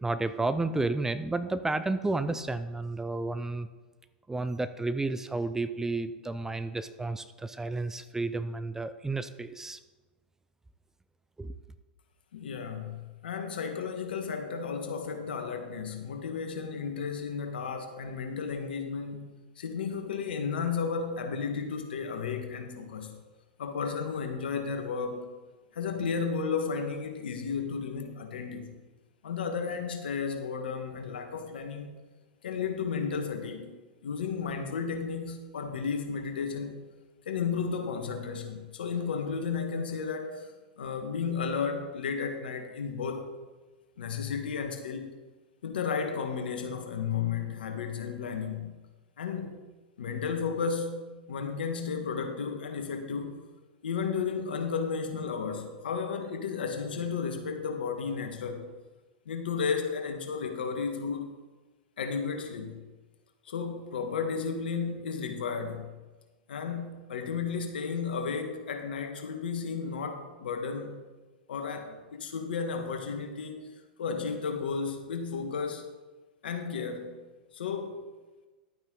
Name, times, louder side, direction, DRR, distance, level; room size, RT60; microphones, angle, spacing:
voice 1, 0.0-3.7 4.3-9.8 11.4-11.5, right 2 dB, 10° right, 12 dB, 0.5 m, -31 dB
voice 2, 12.3-19.2 19.6-23.2 23.6-25.3 25.7-28.7 29.2-31.9 32.4-33.7 34.0-36.8 37.2-40.5 40.8-43.3 44.0-45.1 45.6-48.7 49.2-49.6 50.0-53.4 53.8-58.7 59.2-61.3 62.0-62.8 63.4-65.9 66.5-70.9 71.5-73.7 74.0-75.8 76.4-77.2 77.5-78.0, left 5 dB, 75° left, 5 dB, 1.6 m, -33 dB
11.5 x 8.9 x 4.0 m, 1.2 s
hypercardioid pair, 105°, 5 cm